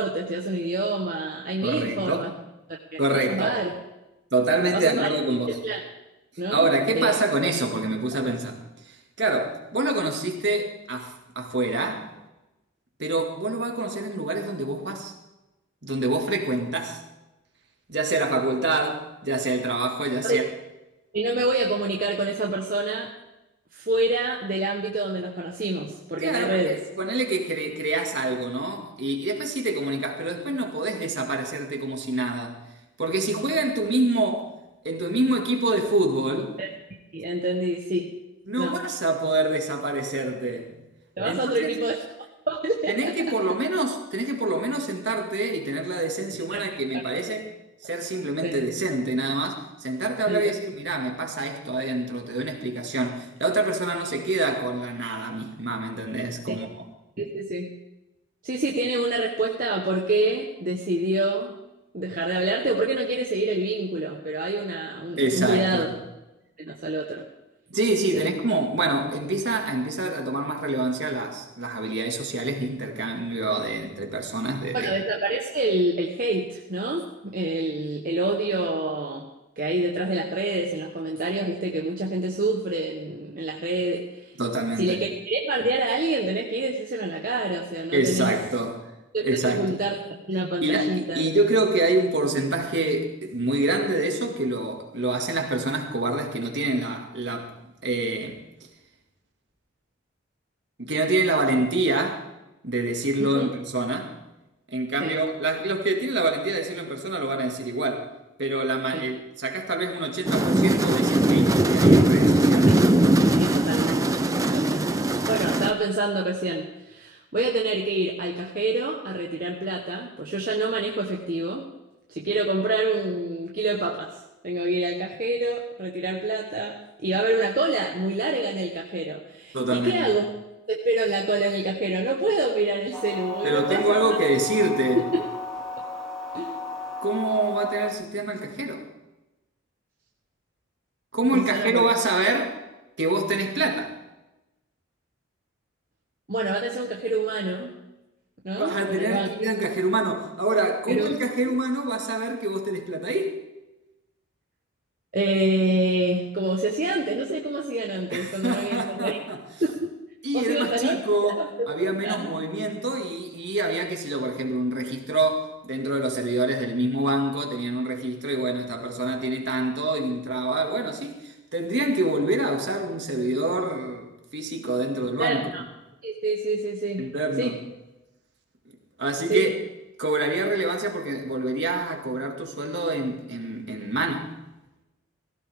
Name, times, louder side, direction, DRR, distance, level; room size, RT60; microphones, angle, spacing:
voice 1, 0.0-2.3 2.9-3.7 4.7-5.1 5.6-5.8 6.4-7.2 20.2-20.5 21.1-23.1 23.7-26.8 36.6-36.7 37.1-38.1 38.6-38.8 41.2-42.0 42.5-43.1 46.5-46.6 48.4-48.5 50.3-50.4 56.5-56.6 57.2-57.7 58.4-61.5 61.9-65.9 66.6-67.2 68.1-68.3 74.7-79.2 79.6-84.3 84.8-88.3 89.1-91.2 103.2-103.5 105.0-105.2 108.9-109.0 112.7-112.8 113.4-114.1 114.4-114.9 115.3-121.7 122.1-124.1 124.4-126.7 127.0-130.3 130.7-134.2 135.1-135.2 136.3-136.6 141.3-141.8 146.3-147.7 148.4-149.3 150.9-151.1 155.1-159.2 159.6-159.9 160.3-161.7 162.0-162.3 175.2-175.6 176.0-177.0 177.4-177.5 179.3-179.5, right 2 dB, 45° right, 0 dB, 1.2 m, -26 dB
voice 2, 1.6-2.2 3.0-3.6 4.3-5.6 6.5-8.6 9.2-12.1 13.0-15.1 15.8-17.0 17.9-20.4 26.2-32.6 33.0-34.5 34.8-36.5 38.5-40.9 41.2-41.7 42.9-47.5 47.8-56.7 65.2-65.9 67.7-74.9 84.4-85.0 87.9-88.8 89.2-89.8 90.6-97.5 97.8-98.4 100.8-102.2 102.6-104.1 104.7-108.1 108.4-112.8 114.6-114.8 129.5-130.1 133.4-135.0 137.0-138.8 141.1-142.6 143.0-143.9 148.6-153.3 158.1-159.4 160.2-161.4 161.7-174.1 174.3-175.5 177.0-177.6 179.0-179.5 180.0-184.3, right 2 dB, 60° right, 3 dB, 2.2 m, -26 dB
sound 1, 110.3-115.7, right 1 dB, 15° right, 0.5 m, -20 dB
sound 2, 132.9-137.9, left 2 dB, ahead, 2.7 m, -34 dB
17.5 x 15.5 x 3.6 m, 0.96 s
head